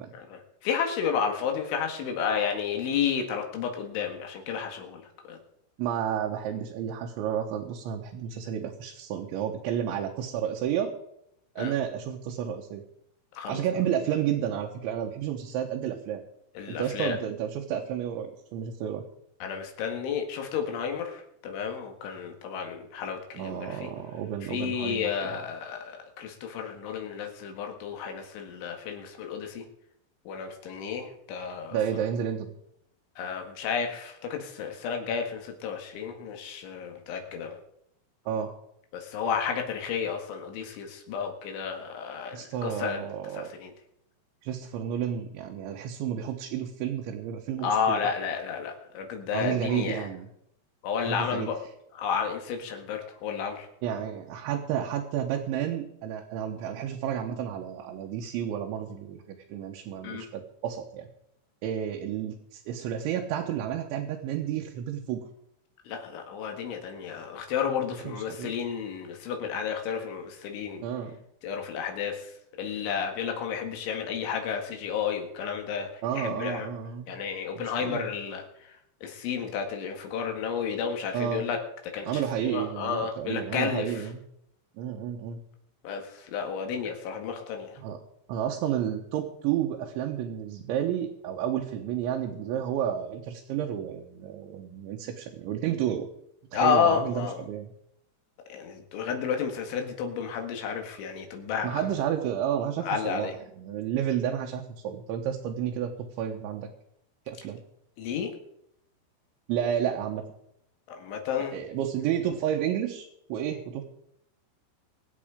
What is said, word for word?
في حَش بيبقى على الفاضي وفي حَش بيبقى يعني ليه ترتُّبات قُدّام، عشان كده حاشيه لك. ما باحبّش أي حَشو له علاقة بُص أنا باحب المسلسل يبقى يخُش في الصَّلب كده، هو بيتكلّم على قصة رئيسية، إمم. أنا أشوف القصة الرئيسية. عشان كده خلاص. باحب الأفلام جدًا على فكرة، أنا ما باحبش المسلسلات قد الأفلام. أنت يا اسطى أنت الأفلام. أنت شُفت أفلام إيه قريب؟ فيلم شُفته إيه قريب؟ أنا مستنّي شُفت اوبنهايمر تمام، وكان طبعًا حلاوة كيليان ميرفي. آه، أوبن في أوبنهايمر آه. كريستوفر نولان منزّل برضه هينزّل فيلم اسمه الأوديسي وأنا مستنّيه ده ده إيه ده أصلًا هينزل إمتى ده؟ آآ مش عارف، أعتقد الس السَنة الجاية ألفين وستة وعشرين مش متأكد أوي. آه. بس هو حاجة تاريخية أصلًا أوديسيوس بقى وكده، يا اسطى القصة التسع سنين دي. كريستوفر نولان يعني أنا باحسّه ما بيحُطّش إيده في فيلم غير لمّا يبقى فيلم آه، أسطوري. لأ، لأ، لأ، لأ، الراجل ده راجل غريب جينيا. يعني، هو اللي راجل عمل ب غريب. هو عمل inception برضه، هو اللي عامله. يعني حتى حتى باتمان أنا أنا ما باحبش أتفرّج عامةً على على دي سي ولا مارفل والحاجات دي ما مش ما مش إمم. باتبسط يعني. آآ الث الثلاثية بتاعته اللي عملها بتاعة باتمان دي يخرب بيت الفُجر. لأ، لأ، هو دنيا تانية، اختياره برضه في راجل مش طبيعي. الممثلين سيبك من الأعداء، اختياره في الممثلين، آه. اختياره في الأحداث، ال بيقول لك هو ما بيحبّش يعمل أي حاجة سي جي آي والكلام ده، آه، يحب آه، آه، آه. يعني مش اوبنهايمر طبيعي. ال الscene بتاعة الانفجار النووي ده ومش عارف إيه، بيقول آه. لك ده كان في عمله السينما حقيقي آه، آه، بيقول لك تقريبًا، عمله حقيقي آه. كلِّف. إمم، إمم، إمم. بس لأ، هو دنيا الصراحة دماغ تانية. آه. أنا أصلًا الtop two أفلام بالنسبة لي أو أول فيلمين يعني بالنسبة لي هو interstellar و وinception والاتنين بتوعه، آه، متخيّل الراجل آه، ده مش آه. طبيعي. يعني لغاية دلوقتي المسلسلات دي top ما حدّش عارف يعني ما يطُبّها. حدّش عارف آه، ما حدّش عارف علّق يوصل لها عليه. يعني الlevel ده ما حدّش عارف يوصل له. طَب أنت يا اسطى ادّيني كده الtop five عندك كأفلام. ليه؟ لا، لأ، عامةً. عامةً آآ بُص ادّيني top five English وإيه وtop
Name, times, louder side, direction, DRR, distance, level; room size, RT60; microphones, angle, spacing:
voice 1, 0.2-5.4 11.6-11.7 13.4-13.6 16.6-17.2 19.4-23.9 24.5-29.6 30.3-31.8 33.2-37.6 38.9-43.1 43.3-43.7 47.6-50.1 50.8-51.6 51.9-53.7 60.0-60.3 65.9-70.8 71.4-72.3 72.6-76.7 77.1-81.6 81.9-82.1 82.4-84.1 85.8-87.8 96.5-97.4 98.5-101.9 102.8-103.4 108.0-108.3 111.0-111.6, left 7 dB, 75° left, 3 dB, 4.2 m, -31 dB
voice 2, 5.8-10.9 11.6-12.8 13.5-16.2 16.7-19.0 23.4-25.4 31.7-32.5 38.3-38.5 42.3-43.5 44.4-48.0 49.3-50.3 51.1-51.5 53.8-61.1 61.6-65.2 68.1-68.5 70.8-71.2 76.0-77.1 77.5-78.1 81.1-81.5 82.1-84.2 84.8-85.4 87.8-88.0 88.3-96.1 96.5-97.7 101.6-106.7 107.3-107.6 109.5-110.2 111.5-113.8, right 9 dB, 75° right, 1 dB, 3.3 m, -31 dB
23.0 x 8.5 x 5.1 m, 0.76 s
omnidirectional pair, 5.6 m